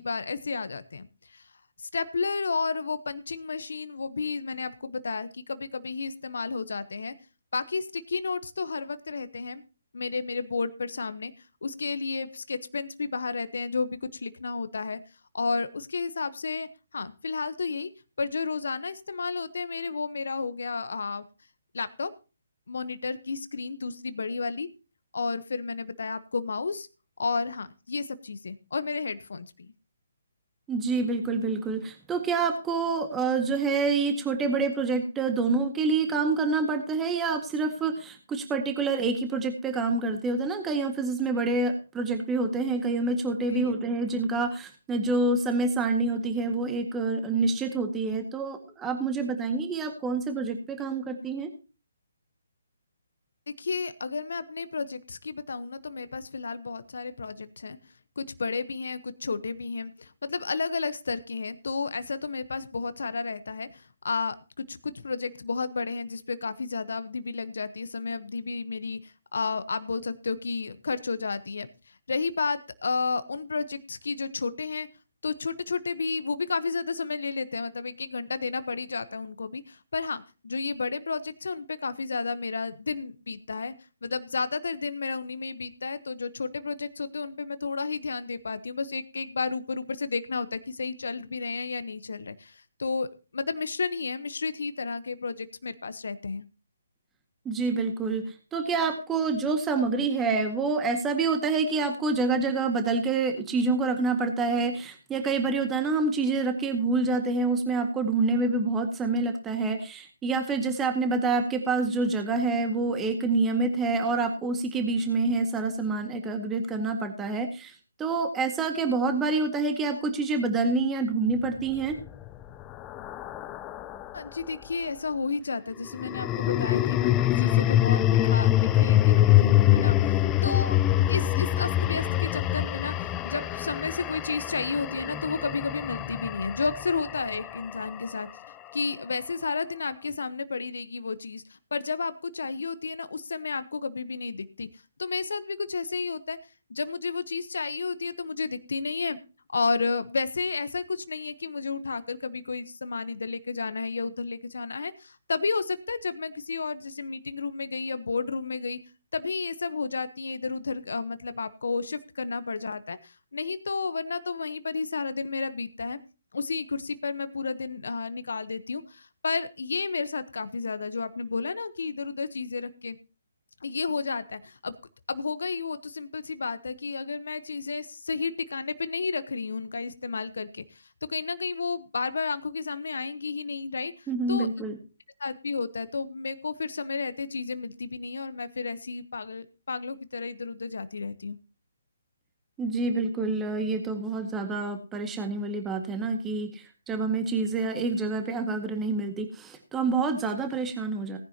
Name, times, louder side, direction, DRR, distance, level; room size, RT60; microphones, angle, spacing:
voice 1, 0.0-1.5 1.8-7.1 7.5-9.6 9.9-11.3 11.6-15.0 15.3-17.9 18.2-21.2 21.7-22.1 22.7-24.7 25.1-26.9 27.2-29.7 43.5-43.8 53.6-57.8 58.2-74.9 75.2-83.7 84.0-93.1 93.3-96.4 124.1-130.8 131.1-138.3 138.7-144.7 145.0-146.4 146.7-149.2 149.5-158.8 159.1-166.0 166.3-173.0 173.6-174.8 175.1-184.5 185.2-191.4, left 4 dB, 70° left, 13 dB, 1.0 m, -32 dB
voice 2, 30.7-51.5 97.5-122.0 184.1-184.8 192.6-201.2, right 3 dB, 15° right, 5 dB, 1.8 m, -27 dB
sound 1, 121.8-124.3 125.9-138.2, left 14 dB, 20° left, 0.6 m, -24 dB
18.5 x 10.5 x 2.9 m, 0.32 s
figure-of-eight pair, 145°, 0 cm